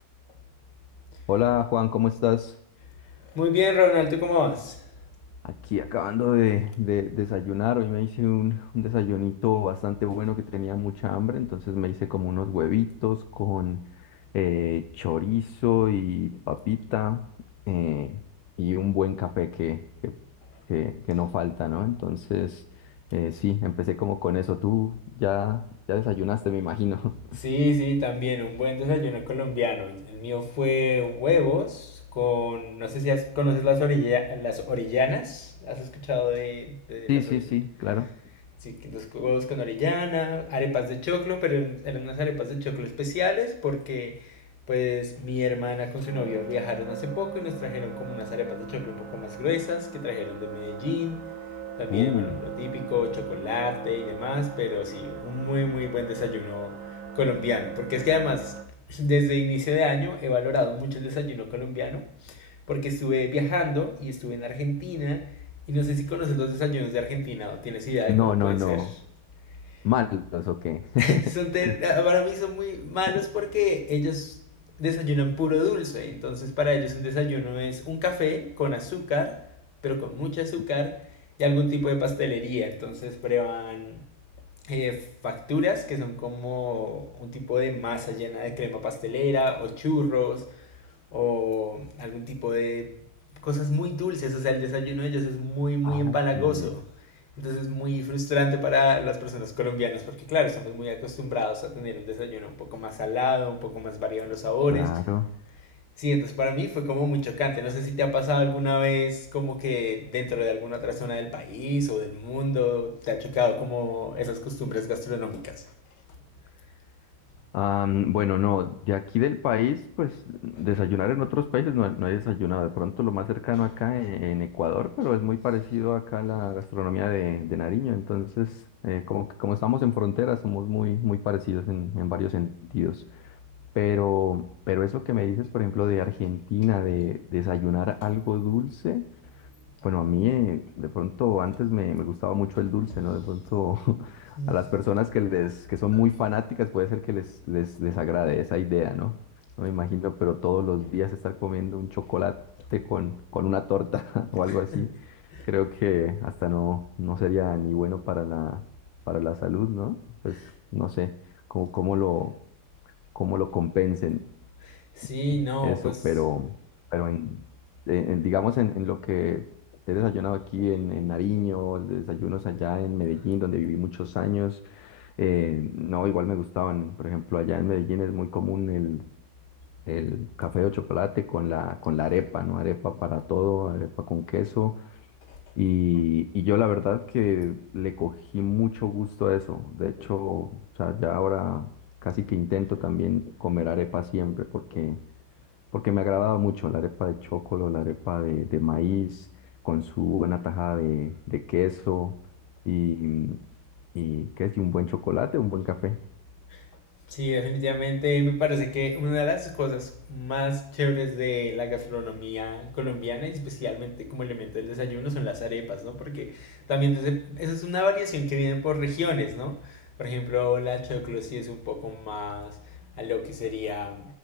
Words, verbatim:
Hola Juan, ¿cómo estás? Muy bien, Ronald, ¿tú cómo vas? Aquí acabando de, de desayunar. Hoy me hice un, un desayunito bastante bueno que tenía mucha hambre, entonces me hice como unos huevitos con eh, chorizo y papita eh, y un buen café que, que, que- que no falta, ¿no? Entonces, eh, sí, empecé como con eso. Tú ya, ya desayunaste, me imagino. Sí, sí, también un buen desayuno colombiano. El mío fue huevos con, no sé si has- conoces las, orilla- las orellanas. ¿Has escuchado de, de Sí, las sí, orellanas? sí, claro. Sí, que los huevos con orellana, arepas de choclo, pero eran unas arepas de choclo especiales porque pues mi hermana con su novio viajaron hace poco y nos trajeron como unas arepas de choclo un poco más gruesas que trajeron de Medellín. También, bueno, Uh. lo típico, chocolate y demás, pero sí, un muy, muy buen desayuno colombiano. Porque es que además, desde inicio de año he valorado mucho el desayuno colombiano, porque estuve viajando y estuve en Argentina, y no sé si conoces los desayunos de Argentina o tienes idea de No, cómo no, pueden ser. no. ¿Malos o qué? Son ter- para mí son muy malos porque ellos desayunan puro dulce. Entonces para ellos un desayuno es un café con azúcar, pero con mucho azúcar y algún tipo de pastelería. Entonces prueban eh, facturas que son como un tipo de masa llena de crema pastelera o churros o algún tipo de cosas muy dulces. O sea, el desayuno de ellos es muy, muy Ah, ok. empalagoso. Entonces es muy frustrante para las personas colombianas porque claro, estamos muy acostumbrados a tener un desayuno un poco más salado, un poco más variado en los sabores. Claro. Sí, entonces para mí fue como muy chocante. No sé si te ha pasado alguna vez como que dentro de alguna otra zona del país o del mundo te ha chocado como esas costumbres gastronómicas. Am, bueno, no, de aquí del país, pues desayunar en otros países no, he no he desayunado. De pronto lo más cercano acá en, en Ecuador, pero es muy parecido acá a la gastronomía de, de Nariño. Entonces, eh, como que como estamos en frontera, somos muy, muy parecidos en, en varios sentidos. Pero, pero eso que me dices, por ejemplo, de Argentina, de desayunar algo dulce. Bueno, a mí eh, de pronto antes me, me gustaba mucho el dulce, ¿no? De pronto a las personas que, les, que son muy fanáticas puede ser que les, les desagrade esa idea, ¿no? No me imagino, pero todos los días estar comiendo un chocolate con, con una torta o algo así, creo que hasta no, no sería ni bueno para la, para la salud, ¿no? Pues no sé cómo, cómo lo, cómo lo compensen. Sí, no, Eso, pues pero, pero en, en- en- digamos en, en lo que he desayunado aquí en, en Nariño, desayunos allá en Medellín, donde viví muchos años, eh, no, igual me gustaban. Por ejemplo, allá en Medellín es muy común el, el café o chocolate con la, con la arepa, ¿no? Arepa para todo, arepa con queso. Y, y yo la verdad que le cogí mucho gusto a eso. De hecho, o sea, ya ahora casi que intento también comer arepa siempre porque porque me agradaba mucho la arepa de chocolo, la arepa de, de maíz, con su buena tajada de, de queso y, y, ¿qué es? Y un buen chocolate, un buen café. sí, definitivamente me parece que una de las cosas más chéveres de la gastronomía colombiana, y especialmente como elemento del desayuno, son las arepas, ¿no? Porque también desde- esa es una variación que viene por regiones, ¿no? Por ejemplo, la choclo sí es un poco más a lo que sería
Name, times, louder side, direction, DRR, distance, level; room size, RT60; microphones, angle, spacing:
voice 1, 1.3-2.5 5.4-13.8 14.3-17.2 17.7-18.2 18.6-20.1 20.7-22.6 23.1-25.6 25.9-27.4 37.1-38.1 51.9-52.4 68.1-68.9 69.8-71.2 71.6-71.8 95.8-96.7 104.7-105.3 117.5-133.3 133.8-139.1 139.8-149.2 149.6-152.3 152.7-155.2 155.5-158.6 159.1-160.4 160.7-161.1 161.5-162.3 163.2-164.2 165.6-166.5 166.9-167.4 167.9-169.4 169.9-179.0 179.9-184.9 185.6-191.7 192.0-195.0 195.7-199.3 199.7-202.1 202.7-203.4 204.0-206.0, left 13 dB, 80° left, 10 dB, 2.2 m, -27 dB
voice 2, 3.3-4.8 27.4-37.1 38.6-44.4 44.7-51.2 51.8-58.5 58.9-65.2 65.7-68.8 71.0-74.4 74.8-79.3 79.8-80.9 81.4-84.0 84.7-85.0 85.2-90.4 91.1-92.9 93.4-96.8 97.4-104.9 106.0-115.6 144.4-144.5 154.5-154.8 155.3-155.5 160.3-160.4 164.7-166.0 206.5-206.6 207.1-222.6 223.0-224.0, left 4 dB, 40° left, 5 dB, 2.1 m, -27 dB
sound 1, 46.1-58.6, right 8 dB, 60° right, 2.7 m, -39 dB
15.0 x 5.2 x 9.5 m, 0.73 s
omnidirectional pair, 3.7 m